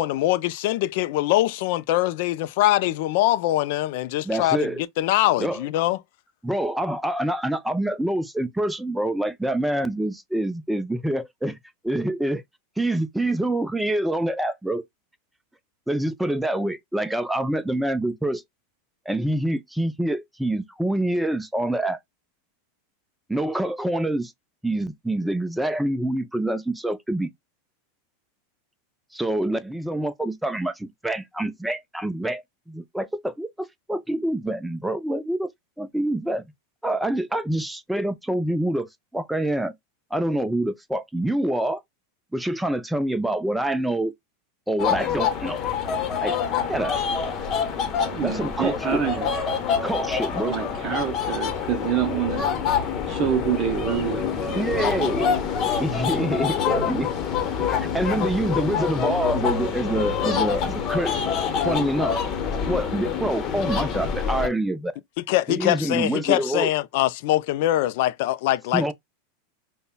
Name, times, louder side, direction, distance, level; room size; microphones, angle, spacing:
voice 1, 0.0-6.0 65.3-68.9, left 15 dB, 65° left, 0.4 m, -23 dB
voice 2, 4.2-4.8 5.4-5.6 6.4-11.6 11.8-12.4 12.8-14.8 15.9-18.4 19.1-22.0 23.3-24.3 24.6-27.3 29.1-35.5 35.8-36.4 36.8-39.7 40.1-41.8 42.3-44.1 44.7-45.6 46.2-46.4 46.7-47.0 48.2-49.0 49.8-50.6 54.5-55.3 55.8-57.1 57.6-61.2 61.6-62.2 62.7-64.9 65.5-66.7 68.7-68.9, right 1 dB, 5° right, 0.5 m, -26 dB
sound 1, 44.8-64.5, left 7 dB, 35° left, 0.9 m, -26 dB
voice 3, 48.1-49.3 50.4-52.4 53.1-54.2, right 10 dB, 40° right, 0.6 m, -26 dB
5.3 x 2.1 x 2.2 m
supercardioid pair, 130°, 0 cm